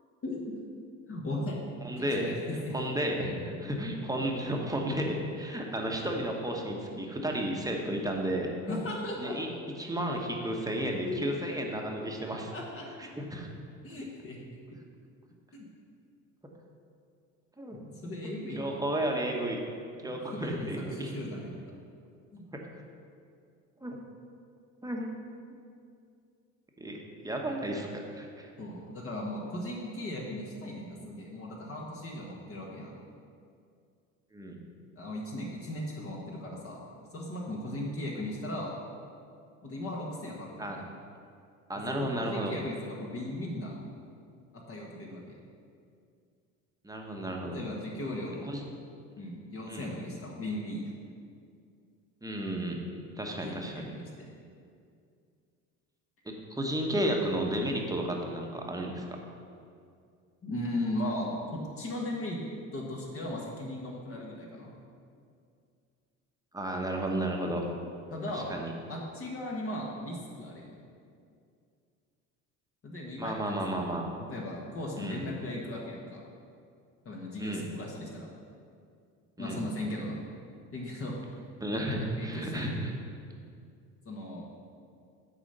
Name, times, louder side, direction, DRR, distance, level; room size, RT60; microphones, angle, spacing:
voice 1, 1.1-1.6 2.0-2.7 8.7-9.4 11.1-11.3 12.5-13.1 13.8-14.5 15.5-15.6 18.0-18.8 20.0-21.6 22.3-22.4 28.6-33.0 35.0-36.8 37.1-38.8 39.6-40.8 41.9-43.7 44.7-45.4 47.4-48.5 49.2-50.9 53.3-54.2 60.4-62.4 62.7-64.7 68.1-68.5 68.9-70.7 72.8-73.8 74.3-76.2 77.0-78.3 79.4-80.2 80.7-81.2 81.7-82.7 84.0-84.4, left 1 dB, 40° left, -2 dB, 1.5 m, -37 dB
voice 2, 1.8-2.4 2.7-8.5 9.2-9.5 9.8-12.5 13.2-13.5 17.6-17.8 18.6-19.6 20.0-21.1 22.5-22.6 23.8-24.0 24.8-25.1 26.8-28.5 34.3-34.6 40.6-40.8 41.7-42.5 46.8-47.6 48.5-48.6 49.7-49.9 52.2-52.8 53.2-53.9 56.2-59.1 66.5-67.6 68.3-68.7 73.2-74.0 75.0-75.2 77.4-77.7 79.4-79.6 81.6-82.9, right 1 dB, 10° right, 0 dB, 1.1 m, -33 dB
7.1 x 4.3 x 6.6 m, 2.3 s
supercardioid pair, 80°, 36 cm